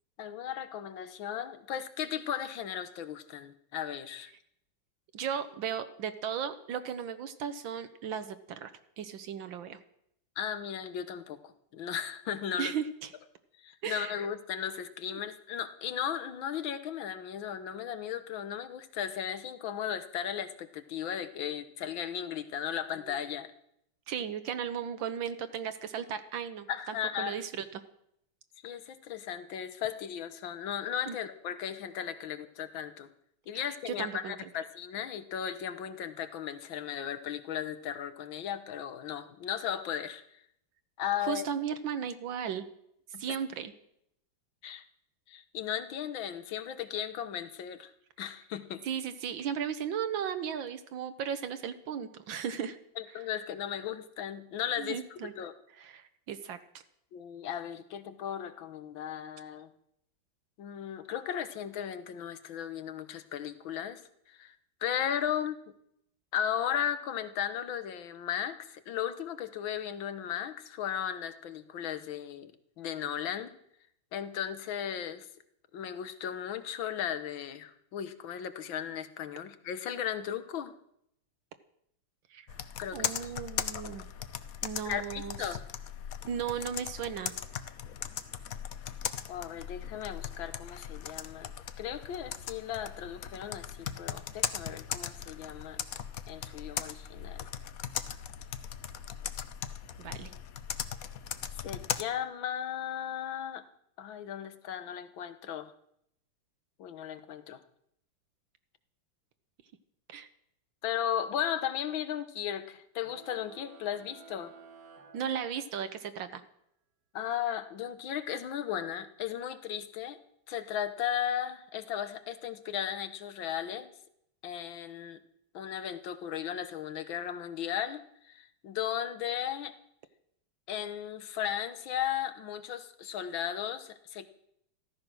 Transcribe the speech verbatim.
¿Alguna recomendación? Pues, ¿qué tipo de géneros te gustan? A ver. Yo veo de todo. Lo que no me gusta son las de terror. Eso sí, no lo veo. Ah, mira, yo tampoco. No, no lo No me gustan los screamers. No, y no, no diría que me da miedo, no me da miedo, pero no me gusta. Se me hace incómodo estar a la expectativa de que salga alguien gritando en la pantalla. Sí, que en algún momento tengas que saltar. Ay, no, tampoco lo Ajá. disfruto. Sí, es estresante, es fastidioso. No, no entiendo por qué hay gente a la que le gusta tanto. Y vieras que Yo mi tampoco hermana le entiendo. fascina y todo el tiempo intenta convencerme de ver películas de terror con ella, pero no, no se va a poder. A ver, Justo a mi hermana igual. Siempre. y no entienden, siempre te quieren convencer. Sí, sí, sí. Y siempre me dice, no, no da miedo. Y es como, pero ese no es el punto. Entonces que no me gustan, no las Exacto. disfruto. Exacto. Y a ver, ¿qué te puedo recomendar? Mm, creo que recientemente no he estado viendo muchas películas, pero ahora comentando lo de Max, lo último que estuve viendo en Max fueron las películas de, de Nolan. Entonces, me gustó mucho la de... Uy, ¿cómo le pusieron en español? ¿Es el gran truco? Creo que sí. Uh, ¿La has no, visto? no, no me suena. A ver, déjame buscar cómo se llama. Creo que sí la tradujeron así, pero déjame ver cómo se llama en su idioma original. Vale. Se llama... Ay, ¿dónde está? No la encuentro. Uy, no la encuentro. Pero bueno, también vi Dunkirk. ¿Te gusta Dunkirk? ¿La has visto? No la he visto. ¿De qué se trata? Ah, Dunkirk es muy buena, es muy triste. Se trata, está, basa- está inspirada en hechos reales, en un evento ocurrido en la Segunda Guerra Mundial, donde en Francia muchos soldados se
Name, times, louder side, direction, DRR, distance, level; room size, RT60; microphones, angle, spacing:
voice 1, 0.2-4.3 10.4-11.4 11.7-12.8 13.6-23.5 26.7-27.3 28.6-33.1 33.5-40.2 41.0-41.5 43.1-43.2 44.6-44.8 45.3-47.9 48.2-48.8 53.0-55.5 57.1-59.7 60.6-64.0 64.3-64.6 64.8-65.6 66.3-72.5 72.8-73.5 74.1-75.3 75.7-80.7 82.8-83.3 84.9-85.6 89.3-91.5 91.8-95.8 96.3-97.5 101.6-103.6 104.0-105.7 106.8-107.6 110.8-114.5 117.1-120.2 120.5-123.9 124.4-125.2 125.5-129.7 130.7-134.3, left 9 dB, 85° left, 11 dB, 1.8 m, -36 dB
voice 2, 5.1-8.7 9.0-9.8 12.6-13.1 13.8-14.1 15.1-15.2 23.1-23.2 24.1-27.8 31.1-31.2 33.5-34.4 41.2-42.7 43.2-43.7 48.8-52.8 54.8-55.3 55.7-56.6 82.3-82.5 82.9-84.1 84.6-85.6 86.3-87.3 100.0-100.3 110.1-110.3 115.1-116.4, right 8 dB, 80° right, 9 dB, 1.7 m, -36 dB
Computer keyboard, 82.5-102.0, left 9 dB, 55° left, 1.1 m, -39 dB
sound 1, 113.0-116.0, right 5 dB, 55° right, 1.6 m, -53 dB
15.0 x 14.0 x 6.2 m, 0.74 s
omnidirectional pair, 2.1 m